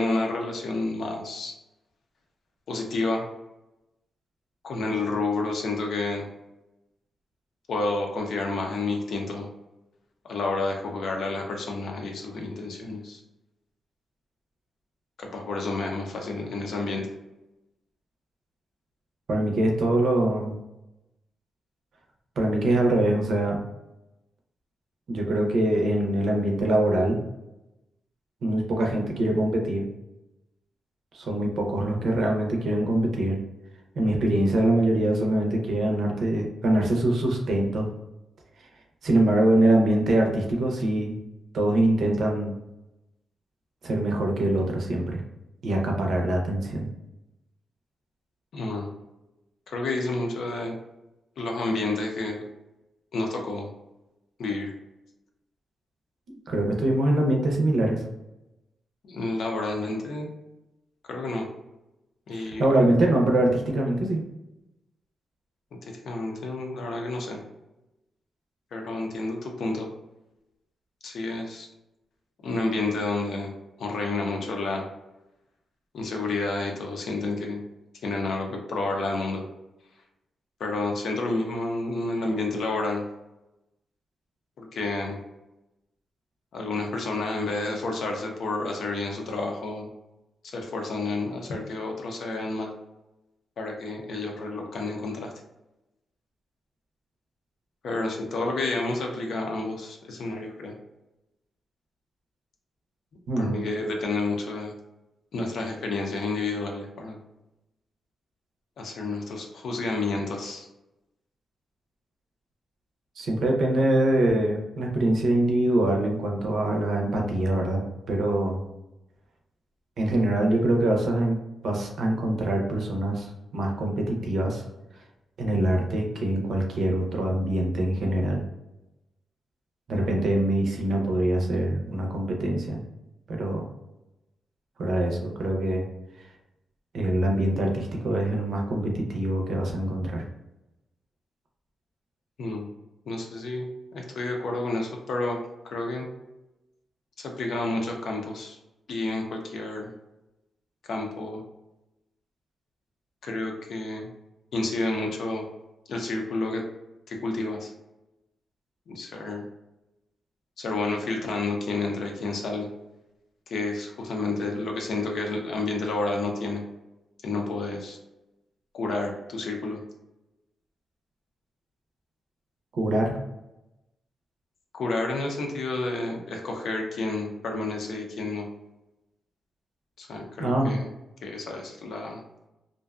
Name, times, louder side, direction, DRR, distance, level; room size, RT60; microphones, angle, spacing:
voice 1, 0.0-1.5 2.7-3.2 4.6-6.3 7.7-9.5 10.3-13.2 15.2-17.1 48.5-48.9 49.7-50.7 51.4-52.4 53.1-53.7 54.4-54.7 59.0-60.3 61.1-61.5 62.3-62.8 66.1-67.4 68.7-69.9 71.0-71.7 72.4-73.5 73.8-74.8 75.9-77.6 78.0-79.4 80.6-83.0 84.6-85.2 86.5-89.9 90.4-92.7 93.6-95.3 97.8-100.7 103.4-104.7 105.3-107.2 108.8-110.7 142.4-142.7 143.1-145.4 145.7-146.1 147.2-148.6 148.9-149.9 150.8-151.4 153.2-154.1 154.5-155.4 155.9-156.6 157.1-157.7 158.9-159.4 160.6-162.7 163.5-166.6 167.2-168.0 168.7-169.8 174.7-178.4 180.0-180.9 181.2-182.2, left 2 dB, 70° left, 2 dB, 0.5 m, -30 dB
voice 2, 19.3-20.6 22.4-23.6 25.1-27.2 28.4-29.9 31.1-33.4 34.0-37.9 39.0-41.2 41.5-42.5 43.8-45.2 45.6-46.9 56.5-58.0 62.4-64.2 103.3-103.6 113.2-117.8 118.1-118.6 120.0-121.4 121.6-124.6 125.4-128.4 129.9-132.8 133.3-133.7 134.8-135.8 136.9-140.2 172.7-173.2 180.4-180.8, right 1 dB, 65° right, 1 dB, 0.5 m, -24 dB
2.5 x 2.2 x 2.3 m, 0.95 s
wide cardioid pair, 130°, 0 cm